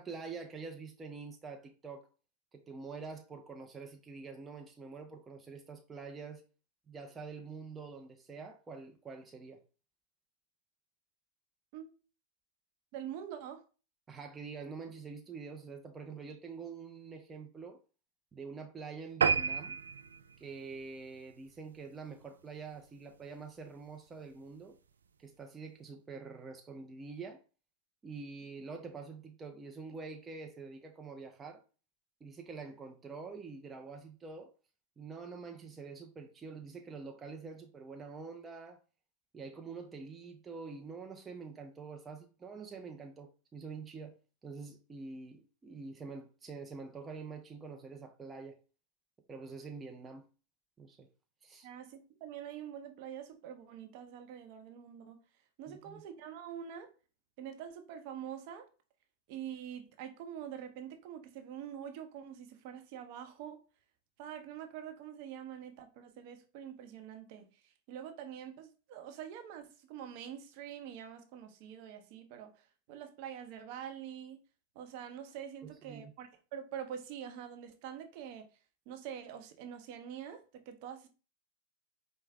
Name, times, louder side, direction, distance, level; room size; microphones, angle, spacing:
voice 1, 0.0-2.1 2.5-6.4 6.9-9.6 14.1-17.8 18.3-19.8 20.4-24.8 25.2-27.4 28.0-31.6 32.2-34.5 35.0-38.8 39.3-44.1 44.4-48.6 49.3-50.2 50.8-51.1 51.4-51.7 55.7-56.0 75.6-76.1, right 4 dB, 20° right, 0.5 m, -46 dB
voice 2, 12.9-13.6 51.6-55.2 55.6-56.9 57.4-58.7 59.3-63.6 64.2-74.4 74.7-78.5 78.9-81.1, right 9 dB, 55° right, 0.7 m, -45 dB
sound 1, 19.2-22.0 22.4-22.6 23.1-23.2 23.5-23.6 23.8-23.9, right 6 dB, 80° right, 0.4 m, -33 dB
4.8 x 2.1 x 3.4 m
hypercardioid pair, 95°, 0 cm